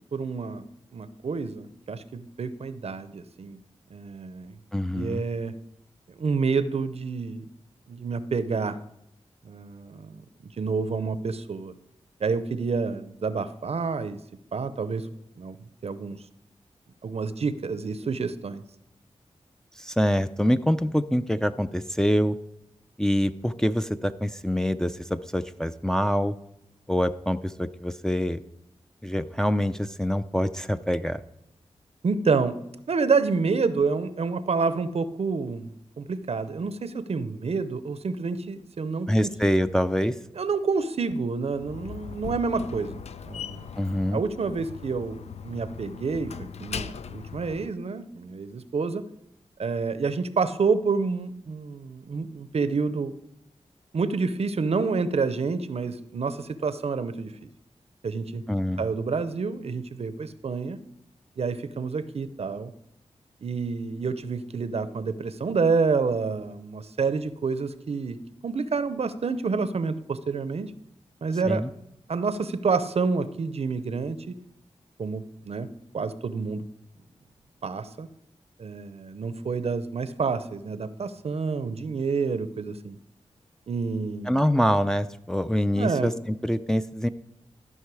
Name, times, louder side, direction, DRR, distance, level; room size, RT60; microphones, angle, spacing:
voice 1, 0.1-0.6 0.9-3.6 3.9-4.6 4.9-5.5 6.2-7.4 7.9-8.8 9.4-10.2 10.6-11.7 12.2-14.2 14.5-15.1 15.4-15.6 15.8-16.2 17.0-18.6 32.0-32.6 32.9-35.7 36.0-39.3 40.3-43.7 44.1-49.0 49.6-53.1 53.9-57.3 58.0-58.4 58.8-60.8 61.4-62.7 63.4-68.2 68.4-70.7 71.2-71.6 72.1-74.4 75.0-75.7 75.9-76.6 77.6-78.1 78.6-83.0 83.7-84.4 85.7-86.1, right 4 dB, 60° right, 13 dB, 0.6 m, -28 dB
voice 2, 4.7-5.2 19.8-22.4 23.0-26.3 26.9-28.4 29.0-31.2 39.1-40.1 43.8-44.2 58.5-58.9 71.4-71.7 84.3-87.1, equal, 5° left, 9 dB, 0.4 m, -25 dB
Slam, 41.5-47.7, left 7 dB, 65° left, 0.4 m, -39 dB
13.5 x 5.5 x 4.8 m, 0.79 s
cardioid pair, 55°, 12 cm